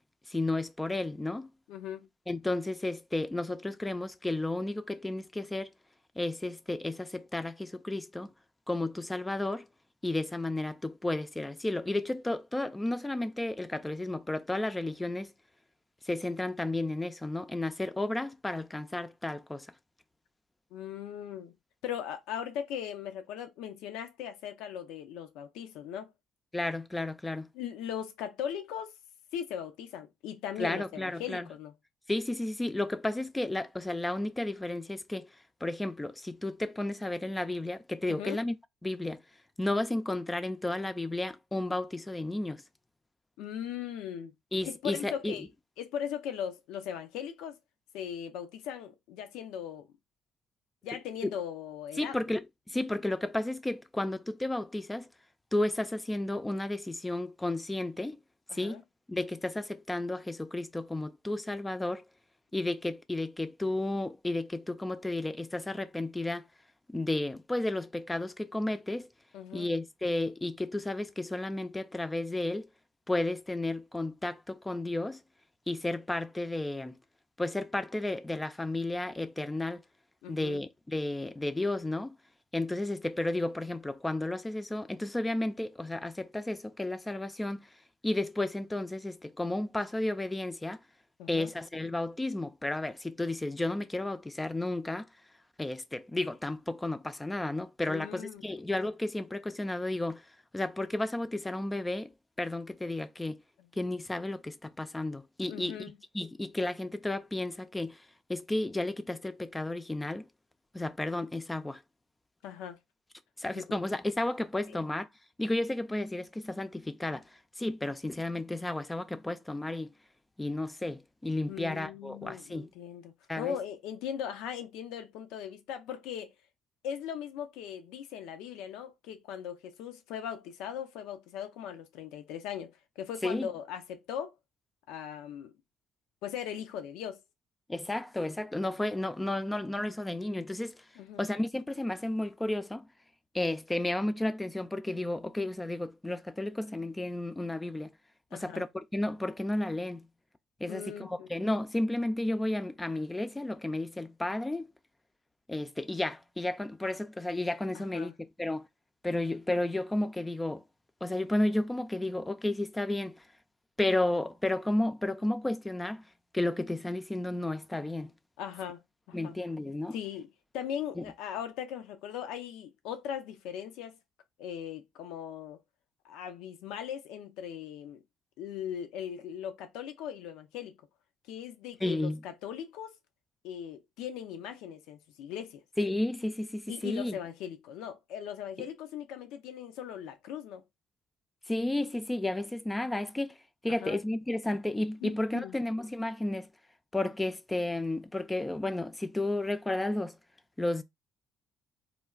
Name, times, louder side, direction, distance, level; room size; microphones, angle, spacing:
voice 1, 0.3-1.5 2.3-5.7 6.2-8.3 8.7-9.6 10.0-15.3 16.0-19.7 26.5-27.5 30.6-31.5 32.1-35.3 35.6-38.5 38.8-39.2 39.6-42.6 44.5-45.3 51.2-51.4 52.0-55.1 55.5-58.2 58.5-58.8 59.1-62.0 62.5-66.5 66.9-69.1 69.5-72.7 73.1-75.2 75.7-77.0 77.4-79.8 80.3-82.2 82.5-87.7 88.0-90.8 91.3-95.1 95.6-100.2 100.5-102.1 102.4-103.4 103.8-105.8 106.1-108.0 108.3-110.3 110.7-111.8 113.4-115.1 115.4-117.3 117.6-119.9 120.4-122.7 123.3-123.6 133.2-133.5 137.7-140.8 141.2-142.9 143.3-147.9 148.3-150.1 150.6-154.7 155.5-158.7 159.0-160.6 161.0-163.2 163.8-166.0 166.3-168.1 169.1-170.0 171.0-171.1 181.8-182.2 185.8-187.2 191.5-193.4 193.6-196.5 196.9-200.2 200.6-200.8, left 2 dB, 15° left, 0.3 m, -32 dB
voice 2, 1.7-2.1 20.7-21.5 21.8-26.1 27.5-29.0 29.3-31.7 38.2-38.4 43.4-44.3 44.6-45.5 45.8-47.6 47.9-49.9 50.8-52.2 58.5-58.8 69.3-69.7 80.2-80.6 91.2-91.5 97.9-98.5 105.5-105.9 112.4-112.8 113.5-113.6 114.7-114.8 121.5-126.3 126.8-134.3 134.9-135.5 136.2-137.2 141.0-141.2 148.3-148.7 150.7-151.3 157.7-158.1 168.4-168.8 169.1-169.4 169.9-174.0 174.4-175.6 176.0-178.0 178.4-180.7 181.3-183.0 183.4-185.6 186.7-190.6 193.7-194.0 195.0-195.6, left 9 dB, 85° left, 0.5 m, -39 dB
3.2 x 2.3 x 2.3 m
cardioid pair, 85°, 0 cm